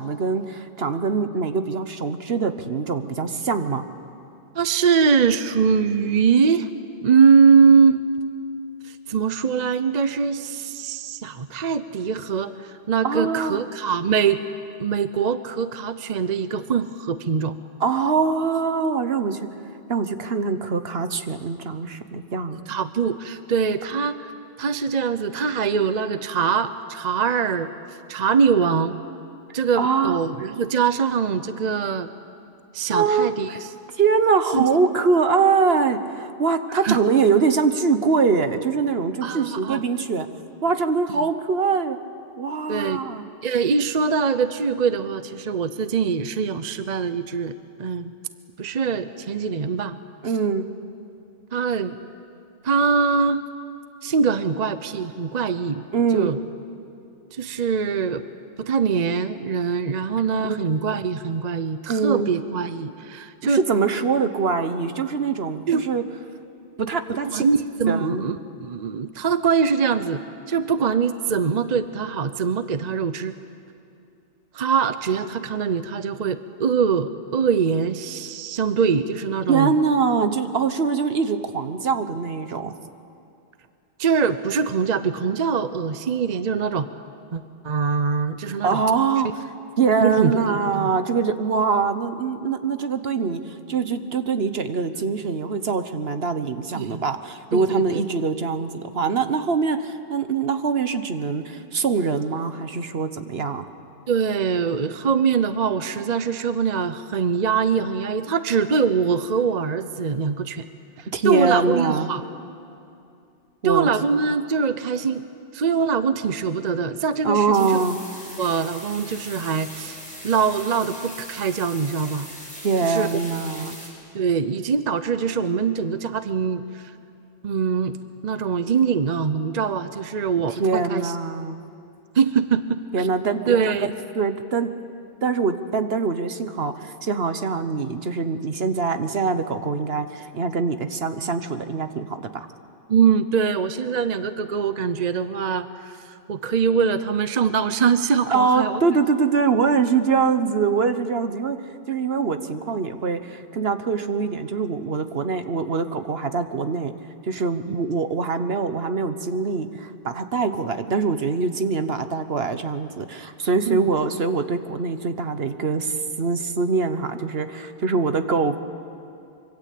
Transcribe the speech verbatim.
长得跟长得跟哪个比较熟知的品种比较像吗？它是属于，嗯，怎么说呢？应该是小泰迪和那个可哦卡美美国可卡犬的一个混合品种。哦，让我去让我去看看可卡犬长什么样。它不对，它它是这样子，它还有那个查查尔查理王这个狗，然后加上这个小泰迪。天哪，好可爱！哇，它长得也有点像巨贵哎，就是那种就巨型贵宾犬。哇，长得好可爱！哇，对，呃，一说到那个巨贵的话，其实我最近也是养失败了一只，嗯，不是前几年吧，嗯，它很它性格很怪癖，很怪异，就嗯就是不太粘人，然后呢很怪异，很怪异，特别嗯，怪异，就是怎么说的怪异？就是那种就是不太不太清醒怎么，人。嗯，它的怪异是这样子，就是不管你怎么对它好，怎么给它肉吃，它只要它看到你，它就会恶恶言相对，就是那种，天呐，就哦，是不是就是一直狂叫的那一种？就是不是恐叫，比恐叫恶心一点，就是那种，嗯，嗯就是那种声哦，音很恐天怖的那种。呐，这个人哇，那那那那这个对你就就就对你整个的精神也会造成蛮大的影响的吧？如果他们一对对对，直都这样子的话，那那后面那那那后面是只能送人吗？还是说怎么样？对，后面的话我实在是受不了，很压抑，很压抑。他只对我和我儿子两个犬，对我老公又天呐，好，对我老公我的天，呢就是开心，所以我老公挺舍不得的。在这个事情上，哦，我老公就是还闹闹得不可开交，你知道吧？就是天呐，对，已经导致就是我们整个家庭，嗯，那种阴影啊笼罩啊，就是我不太天开心。呐！天呐，但但但但对，对，但但是我但但是我觉得幸好幸好幸好你就是你你现在你现在的狗狗应该应该跟你的相相处的应该挺好的吧？嗯，对，我现在两个哥哥，我感觉的话，我可以为了他们上刀山下火海。啊，我对对对对对，我也是这样子，我也是这样子，因为就是因为我情况也会更加特殊一点，就是我我的国内，我我的狗狗还在国内，就是我我我还没有我还没有精力把它带过来，但是我决定就今年把它带过来这样子，所以所以我所以我对国内最大的一个思思念哈，就是就是我的狗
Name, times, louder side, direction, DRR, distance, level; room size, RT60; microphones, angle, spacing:
voice 1, 0.0-3.9 13.0-13.6 17.8-19.5 19.9-22.6 29.8-30.2 32.9-33.6 34.0-40.3 40.6-42.0 42.4-43.3 50.2-50.7 55.9-56.3 60.4-60.6 61.9-62.3 63.4-66.0 66.8-67.4 67.9-68.3 79.5-82.7 88.6-89.3 89.8-103.7 111.1-112.1 113.6-113.9 117.2-118.0 122.6-123.8 130.5-131.6 132.9-133.6 133.8-134.7 135.2-142.5 148.3-151.6 151.9-156.9 157.3-168.6, right 5 dB, 60° right, 9 dB, 1.3 m, -23 dB
voice 2, 4.5-6.7 7.0-8.0 8.9-14.4 14.8-17.6 22.7-24.3 24.6-27.7 28.1-29.0 29.5-32.1 32.7-33.5 34.5-34.7 36.8-37.0 39.2-39.8 42.7-43.0 43.4-47.5 47.8-48.1 48.6-50.0 51.5-52.0 52.6-53.4 54.0-55.8 56.1-56.4 57.3-58.2 58.6-63.6 65.7-65.9 67.2-70.2 70.5-73.3 74.5-79.7 84.0-86.9 87.3-88.8 90.0-90.9 96.7-97.0 97.5-98.0 104.1-110.6 111.2-112.2 113.6-115.2 115.5-117.8 118.4-120.0 120.2-122.3 122.8-123.1 124.1-126.8 127.4-128.0 128.2-131.1 132.1-133.1 133.5-133.9 142.9-146.0 146.3-148.8 157.7-157.8 163.7-163.9, right 6 dB, 45° right, 12 dB, 0.8 m, -22 dB
sound 1, 117.5-123.9, equal, 5° left, 5.9 m, -40 dB
24.5 x 24.5 x 8.5 m, 2.5 s
omnidirectional pair, 1.2 m